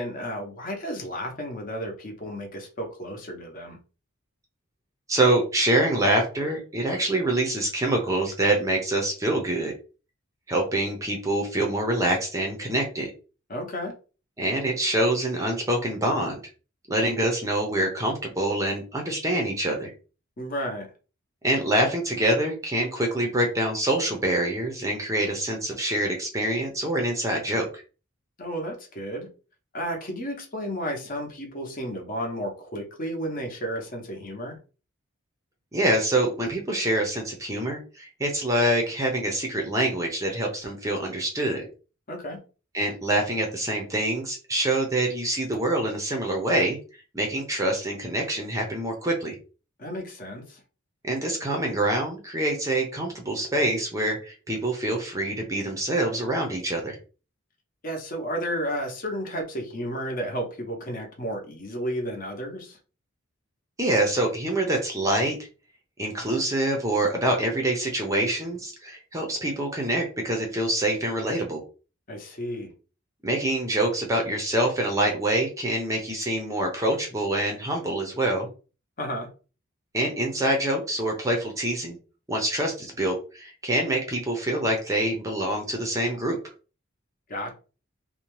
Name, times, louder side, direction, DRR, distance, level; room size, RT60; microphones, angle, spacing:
voice 1, 0.0-3.8 13.5-13.9 20.4-20.9 28.4-29.3 29.7-34.6 42.1-42.4 49.8-50.6 57.8-62.8 72.1-72.7 79.0-79.3 87.3-87.5, equal, 40° left, 2 dB, 0.7 m, -32 dB
voice 2, 5.1-9.7 10.5-13.1 14.4-16.4 16.9-19.9 21.4-27.8 35.7-41.7 42.7-49.4 51.0-57.0 63.8-65.4 66.0-71.6 73.2-78.5 79.9-82.0 82.3-86.4, right 1 dB, 15° right, 1 dB, 0.5 m, -25 dB
2.7 x 2.1 x 3.0 m, 0.35 s
head